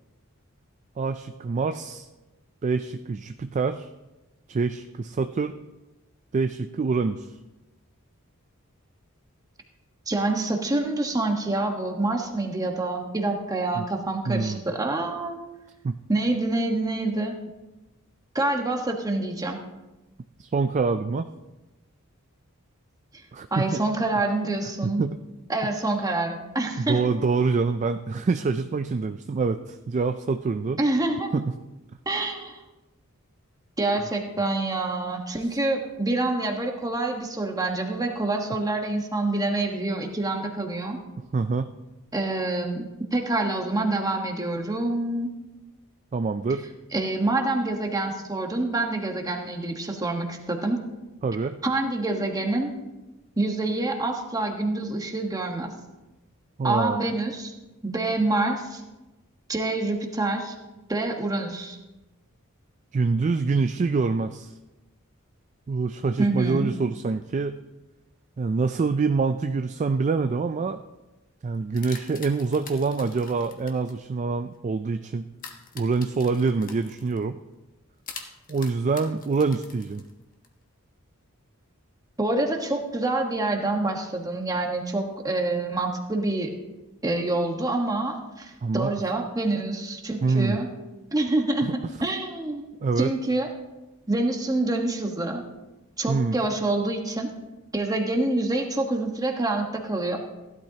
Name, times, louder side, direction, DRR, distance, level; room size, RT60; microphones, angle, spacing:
voice 1, 1.0-2.1 2.6-3.9 4.5-5.5 6.3-7.3 13.8-13.9 14.3-14.6 15.8-16.0 20.4-21.3 23.3-23.8 24.8-25.2 26.8-30.8 31.3-31.5 41.3-41.7 46.1-46.7 51.2-51.6 56.6-57.0 62.9-64.5 65.7-67.6 68.4-70.8 71.4-75.3 75.7-77.4 78.5-80.0 88.6-88.9 90.2-90.6 91.7-91.8 92.8-93.1 96.1-96.4, right 4 dB, 35° right, 9 dB, 0.3 m, -25 dB
voice 2, 10.1-15.4 16.1-17.3 18.3-19.6 23.5-25.0 25.5-27.0 30.8-31.3 32.0-32.6 33.8-41.0 42.1-45.3 46.9-50.8 51.6-52.7 53.4-55.7 56.6-57.5 57.8-58.8 59.5-60.5 60.9-61.8 66.2-66.7 82.2-86.5 87.0-90.7 91.1-92.6 93.0-93.5 94.1-95.4 96.0-97.3 97.7-100.2, right 2 dB, 15° right, 2 dB, 1.3 m, -26 dB
sound 1, 71.5-73.9 75.4-77.2 78.1-80.5, left 5 dB, 40° left, 1.2 m, -44 dB
16.0 x 12.0 x 2.8 m, 1.1 s
head